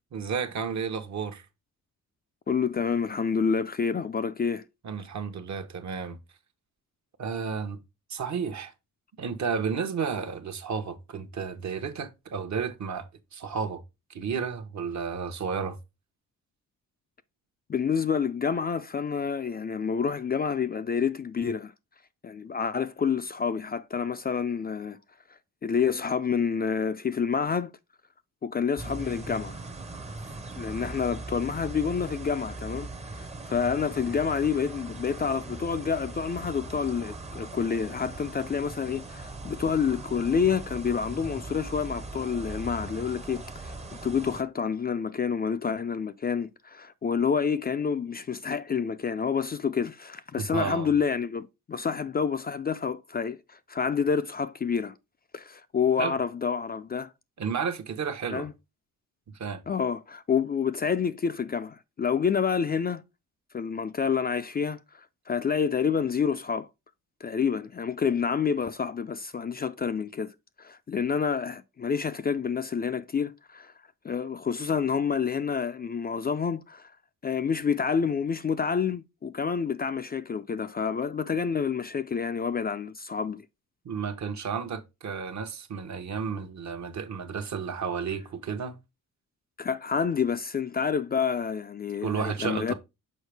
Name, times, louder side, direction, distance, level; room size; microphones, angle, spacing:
voice 1, 0.1-1.5 4.8-6.2 7.2-7.8 8.1-8.7 9.2-13.8 14.1-15.8 50.4-50.9 56.0-56.1 57.4-58.5 59.3-59.6 83.8-88.8 92.0-92.7, right 6 dB, 55° right, 0.9 m, -32 dB
voice 2, 2.5-4.6 17.7-21.7 22.2-25.0 25.6-27.7 28.4-29.6 30.6-54.9 55.3-57.1 58.3-58.5 59.7-63.0 63.5-66.7 67.2-70.3 70.6-73.7 74.0-76.9 77.2-83.4 89.6-92.7, left 6 dB, 30° left, 0.4 m, -28 dB
sound 1, 28.8-44.4, right 3 dB, 20° right, 0.7 m, -40 dB
6.5 x 4.6 x 3.3 m
cardioid pair, 100°, 33 cm